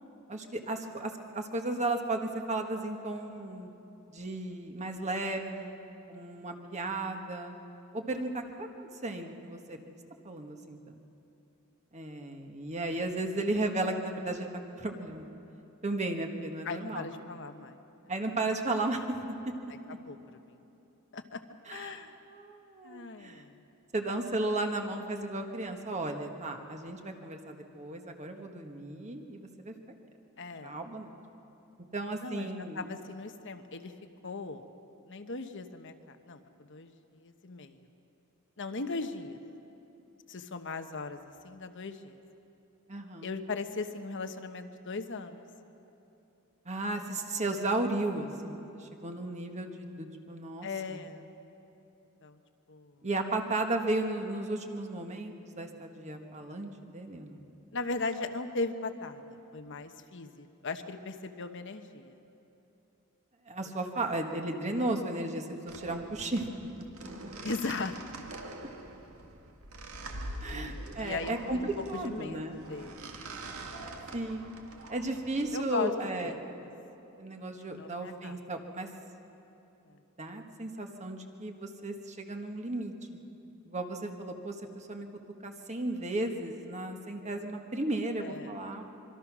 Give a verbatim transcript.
Acho que as co as as coisas elas podem ser faladas em tom de mais leve, com uma piada, ou perguntar: "O que tá acontecendo com você? Por que você tá falando assim tanto?". Eh, e aí às vezes ele revela que na verdade ele tá com problema, também, né, porque não é Aí não para de normal. falar mais. Aí não para de falar. Aí acabou pra mim. Ai, ai. Você dá um celular na mão, faz igual criança: "Olha, tá, a gente vai conversar depois, agora eu vou dormir e você vai ficar quieta. É. Tchau, boa noite". Então Não, mas já estava assim, assim no extremo. Ele ficou nem dois dias na minha casa, não, ficou dois dias e meio. Não, nem dois dias. Se somar as horas, assim, dá dois dias. Aham. Eu parecia, assim, um relacionamento de dois anos. Ah, você se exauriu, assim, chegou num nível de do tipo: "Nossa". É. Então, tipo E a patada veio no nos últimos momentos da estadia falante dele ou não? Na verdade, não teve patada, foi mais físico. Eu acho que ele percebeu minha energia. A sua fa eh, ele drenou sua energia, você precisou tirar um cochilo. Exato. E aí É, é eu fiquei com um pouco de complicado, medo né. dele. Sim. É Eu difícil, gosto dele, eh, o negócio de mas não da é ofensa e tal, nada. mas dá a sensação de que você chega num limite. Igual você falou: "Pô, se a pessoa me cutucar cem vezes, na centésima primeira eu vou É. falar"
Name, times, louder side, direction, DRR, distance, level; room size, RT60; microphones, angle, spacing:
voice 1, 0.3-3.7 4.1-5.8 6.1-7.6 7.9-9.8 10.2-10.9 11.9-14.5 14.8-15.3 15.8-17.1 18.1-19.2 19.9-20.0 21.7-22.0 22.3-23.4 23.9-29.7 30.6-31.1 31.9-32.8 42.9-43.3 46.6-51.0 53.0-57.4 63.5-66.5 70.4-72.6 74.1-74.5 74.9-76.3 77.2-78.9 80.2-82.9 83.7-85.1 85.4-88.8, right 2 dB, 35° right, 4 dB, 1.5 m, -34 dB
voice 2, 16.6-17.8 19.7-20.2 20.4-20.6 21.1-21.4 21.7-22.1 22.8-23.6 30.4-30.8 32.2-33.9 34.2-34.6 35.1-37.8 38.6-39.4 40.3-42.2 43.2-45.5 50.6-51.2 52.2-52.4 52.7-53.0 57.7-62.2 64.0-64.1 67.4-68.0 70.5-73.1 75.5-75.9 76.2-76.7 77.7-78.4 79.9-80.0 88.2-88.6, left 3 dB, 60° left, 7 dB, 1.1 m, -38 dB
sound 1, 65.7-75.6, right 2 dB, 75° right, 2.0 m, -44 dB
25.5 x 23.5 x 6.2 m, 2.9 s
head